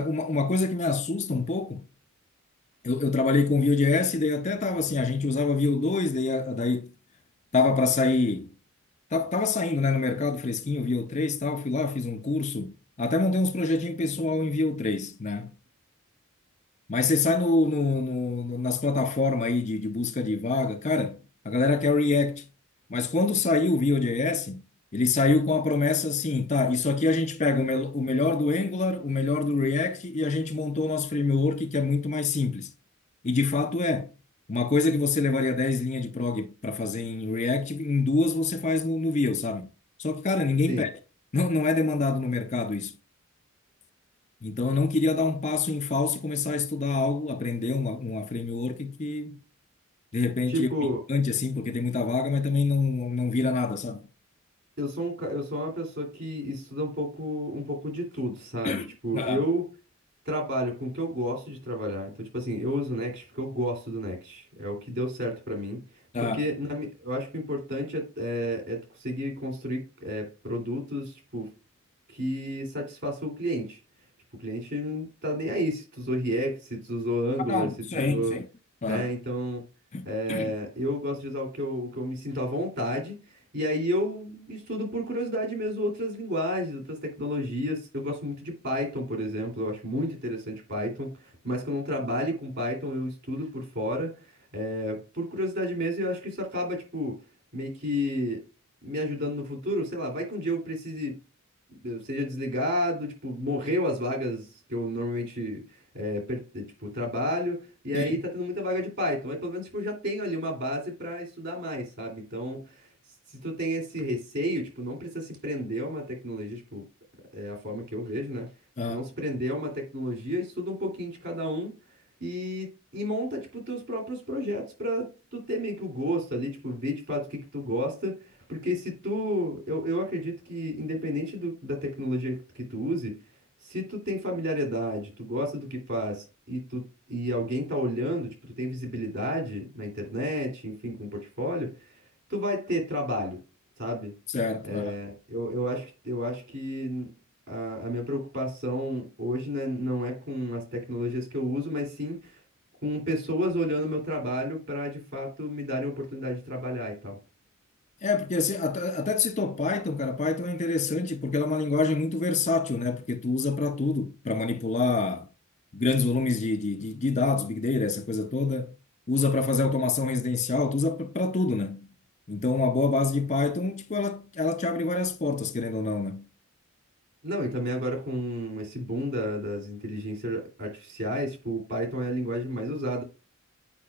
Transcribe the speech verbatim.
Uma, uma coisa que me assusta um pouco, eu, eu trabalhei com Vue.js, daí até tava assim, a gente usava Vue dois, daí, a- daí tava para sair, tava, tava saindo, né, no mercado fresquinho, Vue três e tal, fui lá, fiz um curso, até montei uns projetinhos pessoal em Vue três, né? Mas você sai no, no, no- nas plataformas aí de, de busca de vaga, cara, a galera quer React. Mas quando saiu o Vue.js, ele saiu com a promessa assim, tá, isso aqui a gente pega o, mel- o melhor do Angular, o melhor do React e a gente montou o nosso framework que é muito mais simples. E de fato é. Uma coisa que você levaria dez linhas de prog para fazer em React, em duas você faz no, no Vue, sabe? Só que, cara, ninguém Sim. pede. Não, não é demandado no mercado isso. Então, eu não queria dar um passo em falso e começar a estudar algo, aprender uma, uma framework que, de repente, eu me Tipo, encante assim, porque tem muita vaga, mas também não, não vira nada, sabe? eu sou um, ca- eu sou uma pessoa que estuda um pouco, um pouco de tudo, sabe? Tipo, Ah, eu trabalho com o que eu gosto de trabalhar. Então, tipo assim, eu uso o Next porque eu gosto do Next. É o que deu certo pra mim. ah, Porque na mi- eu acho que o importante é, é, é tu conseguir construir é, produtos, tipo, que satisfaçam o cliente. Tipo, o cliente não tá nem aí se tu usou React, se tu usou ah, Angular, não, se tu sim, usou, sim. né? Ah, Então, é, eu gosto de usar o que eu, o que eu me sinto à vontade. E aí eu estudo por curiosidade mesmo outras linguagens, outras tecnologias. Eu gosto muito de Python, por exemplo. Eu acho muito interessante Python. Mas que eu não trabalhe com Python, eu estudo por fora. É, por curiosidade mesmo, e eu acho que isso acaba, tipo, meio que me ajudando no futuro. Sei lá, vai que um dia eu precise eu seja desligado, tipo, morreu as vagas que eu normalmente é, per- tipo, trabalho, e aí sim. tá tendo muita vaga de Python. Mas pelo menos tipo, eu já tenho ali uma base para estudar mais, sabe? Então, se tu tem esse receio, tipo, não precisa se prender a uma tecnologia, tipo, é a forma que eu vejo, né? Tipo, não Ah, se prender a uma tecnologia, estuda um pouquinho de cada um. E, e monta, tipo, teus próprios projetos para tu ter meio que o gosto ali, tipo, ver de fato o que que tu gosta porque se tu, eu, eu acredito que independente do, da tecnologia que tu use, se tu tem familiaridade, tu gosta do que faz e, tu, e alguém tá olhando, tipo, tu tem visibilidade na internet, enfim, com portfólio, tu vai ter trabalho, sabe? certo. Ah, É, eu, eu acho, eu acho que a, a minha preocupação hoje, né, não é com as tecnologias que eu uso, mas sim com pessoas olhando meu trabalho para, de fato, me darem a oportunidade de trabalhar e tal. é, porque assim, até, até tu citou Python, cara. Python é interessante porque ela é uma linguagem muito versátil, né? Porque tu usa para tudo, para manipular grandes volumes de, de, de de dados, Big Data, essa coisa toda. Usa para fazer automação residencial, tu usa para tudo, né? Então, uma boa base de Python, tipo, ela, ela te abre várias portas, querendo ou não, né? Não, e também agora com esse boom da- das inteligências artificiais, tipo, o Python é a linguagem mais usada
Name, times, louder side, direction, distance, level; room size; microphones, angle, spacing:
voice 1, 0.0-1.9 2.8-6.9 7.5-8.5 9.1-15.5 16.9-22.4 22.9-24.6 24.9-32.7 33.2-34.1 34.5-39.7 40.0-40.9 41.3-43.0 44.4-49.4 50.1-50.7 51.1-54.0 58.6-58.9 59.1-59.4 66.1-66.4 77.5-78.4 78.8-79.1 79.9-80.5 107.9-108.2 118.8-119.0 144.3-144.9 158.0-165.3 165.7-168.7 169.1-171.9 172.3-176.3, left 3 dB, 35° left, 0.5 m, -26 dB
voice 2, 50.5-51.0 54.8-59.6 60.3-65.8 66.2-71.5 72.1-73.8 74.4-77.7 77.9-78.4 78.8-79.7 80.0-83.2 83.5-91.1 91.4-94.1 94.5-97.2 97.5-98.4 98.8-101.2 101.8-105.6 105.9-112.6 113.3-116.8 117.3-118.5 118.9-121.7 122.2-128.2 128.5-133.2 133.6-141.8 142.3-143.4 143.8-144.1 144.6-147.1 147.5-152.3 152.8-157.2 177.2-183.0, equal, 55° right, 2.7 m, -31 dB
8.5 x 5.3 x 2.3 m
head